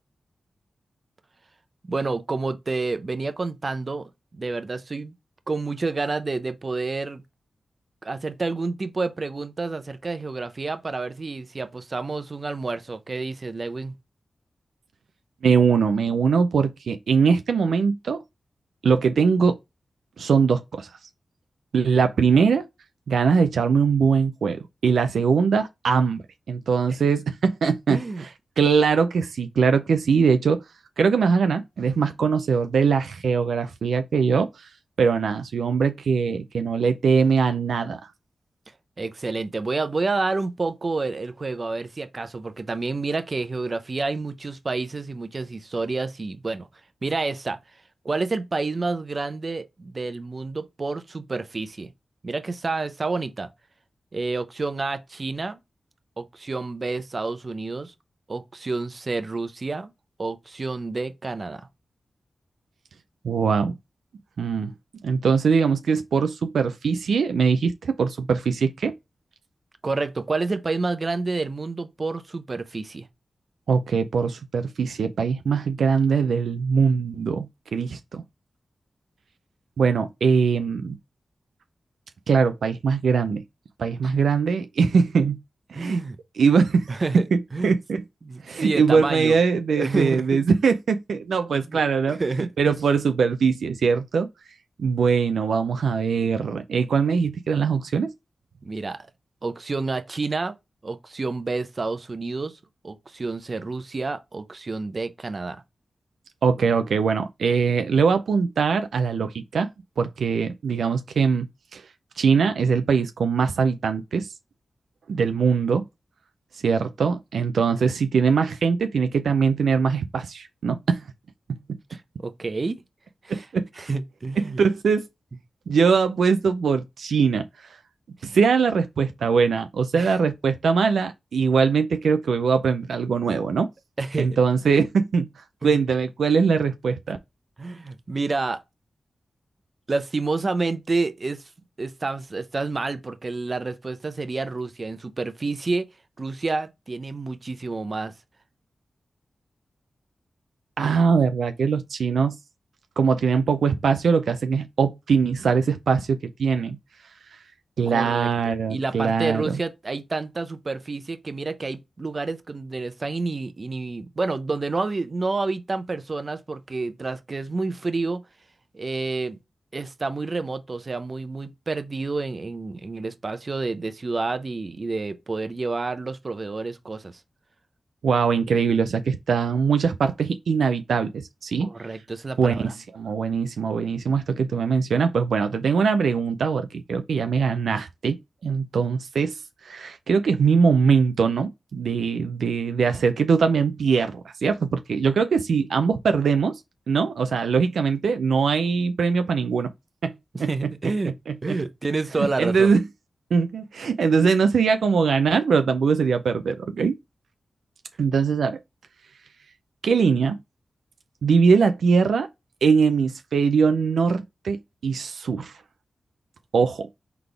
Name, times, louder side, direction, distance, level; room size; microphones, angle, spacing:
voice 1, 1.8-5.1 5.5-7.2 8.0-13.9 27.9-28.2 39.0-46.7 47.0-47.6 48.0-51.9 52.2-53.5 54.1-55.6 56.2-57.9 58.3-59.9 60.2-61.7 69.8-73.1 85.7-86.2 86.9-87.3 87.5-87.7 88.2-89.3 89.7-90.4 91.5-91.8 92.1-92.8 98.6-99.0 99.4-100.6 100.8-102.6 102.8-105.6 121.9-122.8 123.2-123.5 123.8-124.6 128.2-128.4 130.0-130.1 134.0-134.4 135.6-135.7 137.6-138.6 139.9-141.4 141.8-145.9 146.2-148.1 157.9-158.3 158.7-168.2 168.7-169.4 169.7-177.2 181.6-182.7 200.3-201.1 201.4-202.7, right 3 dB, 45° right, 0.6 m, -29 dB
voice 2, 15.4-18.2 18.8-19.6 20.2-20.9 21.7-22.6 23.1-26.2 26.5-28.3 28.6-30.6 31.0-34.7 35.0-38.0 63.2-63.7 64.4-64.7 65.0-68.9 73.7-78.2 79.8-81.0 82.3-83.4 83.8-85.4 85.7-86.0 86.3-86.9 87.3-88.0 88.4-92.2 92.6-94.3 94.8-98.1 106.4-109.7 110.0-111.5 111.7-111.8 112.2-114.3 115.1-115.8 116.6-121.0 123.3-123.7 124.4-125.1 125.7-127.5 128.2-133.7 134.2-137.2 150.8-152.4 153.0-156.8 157.3-157.4 157.8-159.6 178.0-181.7 182.4-188.2 188.4-196.6 196.9-199.7 200.0-200.1 200.4-200.5 201.3-201.6 202.2-202.8 203.3-207.0 208.0-208.6 209.8-210.4 211.2-212.3 212.6-214.6 214.8-215.6 216.5-216.9, right 5 dB, 90° right, 0.4 m, -22 dB
4.0 x 3.4 x 3.3 m
cardioid pair, 60°, 0 cm